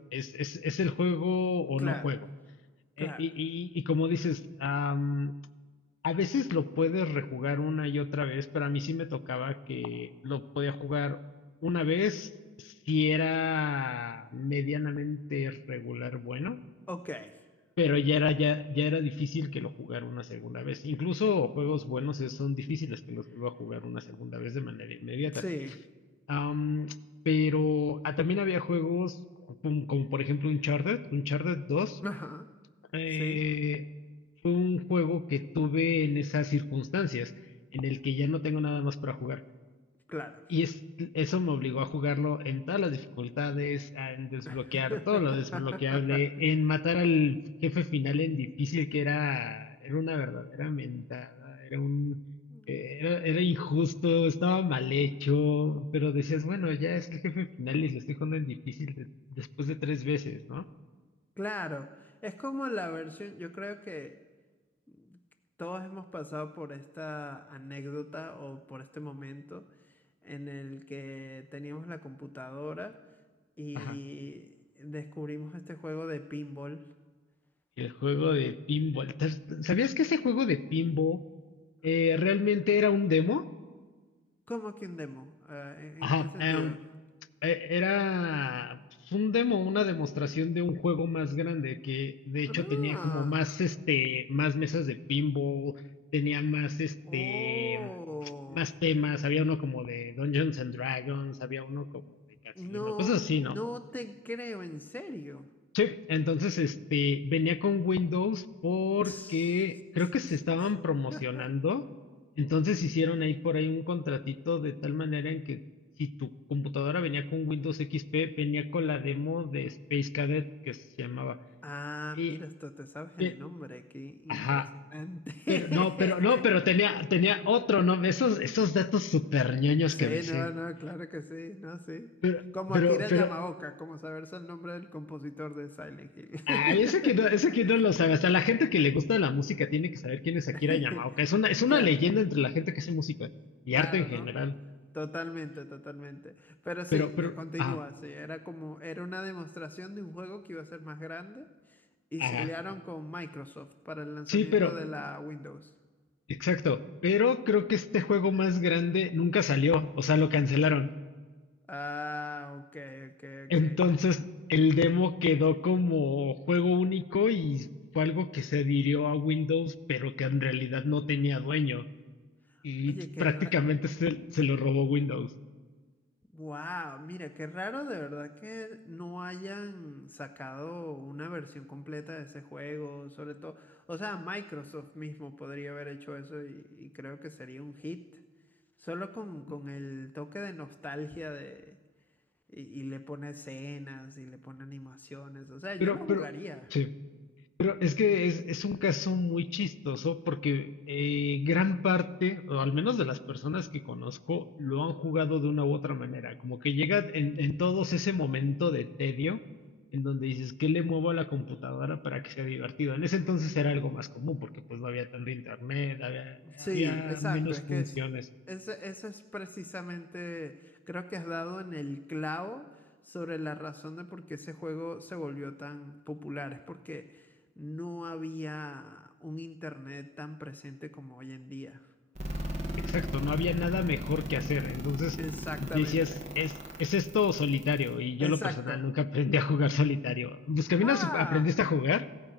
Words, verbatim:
es, es, es el juego o no Claro, juego. Eh, y, claro. y- y como dices, am, a veces lo puedes rejugar una y otra vez, pero a mí sí me tocaba que lo podía jugar una vez si era medianamente regular bueno, Ok. pero ya era, ya, ya era difícil que lo jugara una segunda vez. Incluso juegos buenos es- son difíciles que los vuelva a jugar una segunda vez de manera inmediata. Sí. Am, pero ah, también había juegos como, como por ejemplo Uncharted, Uncharted dos. Ajá. Sí. eh, Fue un juego que tuve en esas circunstancias, en el que ya no tengo nada más para jugar. Claro. Y es, eso me obligó a jugarlo en todas las dificultades, a- en desbloquear todo lo desbloqueable, en matar al jefe final en difícil, que era, era una verdadera mentada, era un, eh, era, era injusto, estaba mal hecho, pero decías, bueno, ya es el jefe final y lo estoy jugando en difícil de- después de tres veces, ¿no? Claro. Es como la versión, yo creo que todos hemos pasado por esta anécdota o por este momento en el que teníamos la computadora Ajá. y descubrimos este juego de pinball. El juego de pinball. ¿Te- ¿Sabías que ese juego de pinball eh, realmente era un demo? ¿Cómo que un demo? Ah, ¿en, en qué Ajá. Sentido? Em, eh, era pues, un demo, una demostración de un juego más grande que de hecho tenía como Ah, más este, más mesas de pinball, tenía más este, oh, más temas. Había uno como de Dungeons and Dragons, había uno como de casino, cosas no, así, ¿no? no te creo, en serio. Sí, entonces este venía con Windows porque creo que se estaban promocionando. Entonces hicieron ahí por ahí un contratito de tal manera en que si tu computadora venía con Windows X P, venía con la demo de Space Cadet que se llamaba. Ah, Y, mira, hasta te sabes el pe- nombre, qué ajá, impresionante. pero no, pero no, pero tenía, tenía otro, ¿no? Esos, esos datos súper ñoños que me Sí, no, sé. no, claro que sí, no, sí. Pero, Como pero, Akira pero, Yamaoka, como saberse el nombre del compositor de Silent Hill. Ay, ese que no, ese que no lo sabe. Hasta la gente que le gusta la música tiene que saber quién es Akira Yamaoka. Es una, es una Claro, leyenda entre la gente que hace música y arte en claro, ¿no? general. Totalmente, totalmente. Pero Pero, sí, pero, eh, ah, continúa, sí. Era como, era una demostración de un juego que iba a ser más grande y se ajá. aliaron con Microsoft para el Sí, lanzamiento pero, de la Windows. exacto. Pero creo que este juego más grande nunca salió. O sea, lo cancelaron. Ah, ok, ok, ok. Entonces, el demo quedó como juego único y fue algo que se adhirió a Windows, pero que en realidad no tenía dueño. Y Oye, qué ra... prácticamente se, se lo robó Windows. Wow, mira, qué raro de verdad que no hayan sacado una versión completa de ese juego, sobre todo, o sea, Microsoft mismo podría haber hecho eso y, y creo que sería un hit, solo con, con el toque de nostalgia de, y, y le pone escenas y le pone animaciones, o sea, yo Pero, lo pero, jugaría. sí. Pero es que es, es un caso muy chistoso porque eh, gran parte, o al menos de las personas que conozco, lo han jugado de una u otra manera. Como que llega en, en todos ese momento de tedio en donde dices, ¿qué le muevo a la computadora para que sea divertido? En ese entonces era algo más común porque pues no había tanto internet, había, Sí, había exacto, menos es que es, funciones. ese, ese es precisamente, creo que has dado en el clavo sobre la razón de por qué ese juego se volvió tan popular, es porque no había un internet tan presente como hoy en día. Exacto, no había nada mejor que hacer. Entonces Exactamente, decías, es, es esto solitario. Y yo, lo personal, exacto. nunca aprendí a jugar solitario. Pues que apenas Ah, aprendiste a jugar.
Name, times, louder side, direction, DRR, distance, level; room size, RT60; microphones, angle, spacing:
voice 1, 0.1-2.2 3.0-5.3 6.0-11.2 11.6-12.3 12.6-16.6 17.8-25.4 26.3-26.9 27.3-29.2 29.6-32.0 32.9-33.8 34.4-37.3 37.7-39.4 40.5-52.2 52.7-59.1 59.4-60.6 73.8-74.0 77.8-81.2 81.8-83.5 86.0-86.8 87.4-88.8 89.1-95.7 96.1-97.9 98.5-102.1 102.7-103.6 105.7-111.8 112.4-115.6 116.0-121.4 122.2-122.3 123.2-123.3 124.3-124.7 125.5-130.5 132.2-132.4 132.7-133.3 136.5-143.3 143.7-144.5 146.9-147.3 147.6-147.8 152.2-152.5 154.3-154.8 156.3-160.9 163.5-167.7 167.9-171.8 172.6-175.3 195.8-196.3 196.7-196.9 197.6-209.4 209.9-218.2 232.9-235.2 235.7-236.1 236.4-236.5 236.8-242.1, left 5 dB, 85° left, 17 dB, 0.4 m, -29 dB
voice 2, 1.8-2.1 3.0-3.2 16.9-17.4 25.3-25.8 32.0-32.5 33.1-33.4 40.1-40.4 44.4-45.2 45.5-46.2 52.5-52.8 61.4-64.2 65.0-65.2 65.6-69.7 70.2-72.9 73.6-76.9 84.5-86.8 92.5-93.4 97.1-98.7 102.5-105.5 109.0-109.6 111.1-111.5 121.6-124.6 124.9-126.4 129.9-132.1 132.5-137.1 140.5-141.0 141.7-142.0 143.7-144.3 144.9-151.8 152.1-155.7 161.7-163.8 172.9-173.4 176.3-188.2 188.8-191.8 192.5-196.8 216.4-218.0 218.5-231.9 235.2-236.2 238.2-238.8 240.8-241.5, left 1 dB, 10° left, 9 dB, 0.3 m, -39 dB
sound 1, 232.2-237.9, equal, 35° right, 1.1 m, -37 dB
16.0 x 9.1 x 3.8 m, 1.4 s
head